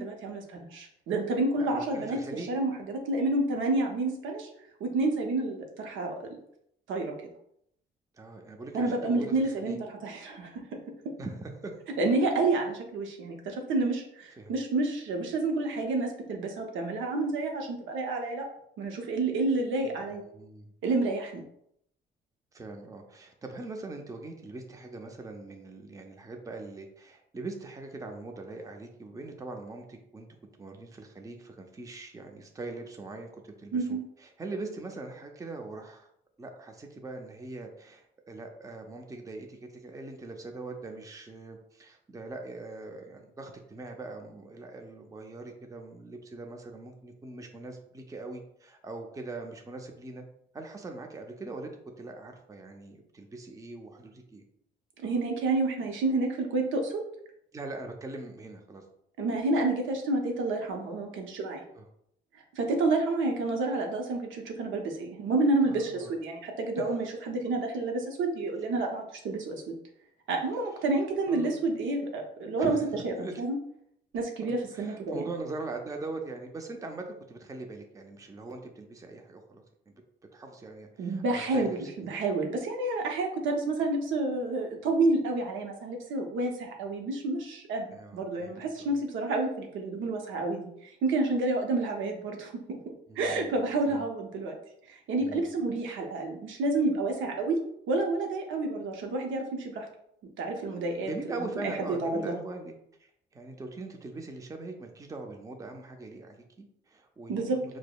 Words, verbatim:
دلوقتي عامله سبانش، ده انت بين كل عشر بنات في شايفة دي؟ الشارع محجبات تلاقي منهم تمانية عاملين سبانش واتنين سايبين الطرحه طايره كده. اه انا بقول لك انا انا شفت ببقى من الاثنين اللي المناظر سايبين دي. الطرحه طايره لان هي قاليه على شكل وشي. يعني اكتشفت ان مش فهمت. مش مش مش لازم كل حاجه الناس بتلبسها وبتعملها اعمل زيها عشان تبقى لايقه عليا. لا، ما انا اشوف ايه اللي, إيه اللي لايق عليا، يعني ايه اللي مريحني. فعلا اه. طب هل مثلا انت واجهتي لبستي حاجه مثلا من ال... يعني الحاجات بقى اللي لبستي حاجه كده على الموضه لايقه عليكي، وبما ان طبعا مامتك وانتوا كنتوا مولودين في الخليج فكان فيش يعني ستايل لبس معين كنت بتلبسوه، مهم. هل لبستي مثلا حاجه كده وراح لا حسيتي بقى ان هي لا آه، مامتك ضايقتك قالت لك ايه اللي انت لابساه دوت ده مش ده لا آه، يعني ضغط اجتماعي بقى م- لا ال- غيري كده اللبس ده مثلا ممكن يكون مش مناسب ليكي قوي او كده مش مناسب لينا. هل حصل معاكي قبل كده ولا انت كنت لا عارفة يعني بتلبسي ايه وحدودك ايه؟ هناك يعني واحنا عايشين هناك في الكويت تقصد؟ لا لا انا بتكلم هنا خلاص. ما هنا انا جيت عشت مع تيتا الله يرحمها وما كانتش معايا. اه فتيتا الله يرحمها يعني كان نظرها على قد اصلا ما كانتش بتشوف انا بلبس ايه. المهم ان انا ما البسش اه اسود. يعني حتى جدو اول ما يشوف حد فينا داخل لابس اسود يقول لنا لا ما عدتوش تلبسوا اسود. هم مقتنعين كده ان اه الاسود ايه اللي هو لمس التشاؤم، فاهم؟ الناس الكبيره في السن كده يعني. موضوع النظارة على قدها دوت يعني، بس انت عامة كنت بتخلي بالك يعني مش اللي هو انت بتلبسي اي حاجة وخلاص يعني بت- بتحافظي يعني على ستايل بحاول لبسك هناك. بحاول بس يعني أنا احيانا كنت البس مثلا لبس طويل قوي عليا، مثلا لبس واسع قوي. مش مش انا اه برضو يعني ما فهمتك بحسش اه. نفسي بصراحه قوي في في الهدوم الواسعه قوي دي. يمكن عشان جالي عقده من الحبايات برضو مم، فبحاول فهمت. اعوض دلوقتي. يعني يبقى لبس مريح على الاقل، مش لازم يبقى واسع قوي ولا ولا ضيق قوي برضو عشان الواحد يعرف يمشي براحته. انت عارف المضايقات جميل اللي قوي ممكن اي فعلا حد اه، جميل يتعرض لها. قوي. يعني انت قلت لي انت بتلبسي اللي شبهك مالكيش دعوه بالموضه، اهم حاجه يليق عليكي ويكون بالظبط.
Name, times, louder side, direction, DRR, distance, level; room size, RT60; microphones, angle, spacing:
voice 1, 0.0-2.2 2.5-4.5 4.8-6.3 6.9-7.1 8.7-9.8 10.0-10.6 12.0-18.5 18.8-20.2 20.8-21.4 33.7-34.0 55.0-57.0 59.2-61.6 62.5-69.7 70.3-72.8 73.0-73.6 74.1-75.2 81.0-92.8 93.2-94.6 94.9-97.6 97.9-99.9 100.2-101.1 101.4-101.5 101.9-102.4 107.3-107.6, right 2 dB, 80° right, 2 dB, 0.7 m, -29 dB
voice 2, 1.6-2.5 8.1-9.8 11.2-11.7 14.4-14.6 20.3-20.7 22.5-30.3 30.6-36.1 36.4-50.2 50.5-51.7 52.0-54.4 57.5-58.8 61.7-61.8 65.6-66.1 66.8-66.9 71.3-71.6 72.6-73.3 74.4-79.9 80.3-82.1 87.9-88.6 93.1-94.1 95.2-95.5 101.0-102.7 103.0-107.8, right 3 dB, 15° right, 3 dB, 0.5 m, -41 dB
4.8 x 2.0 x 2.2 m, 0.72 s
cardioid pair, 90°, 20 cm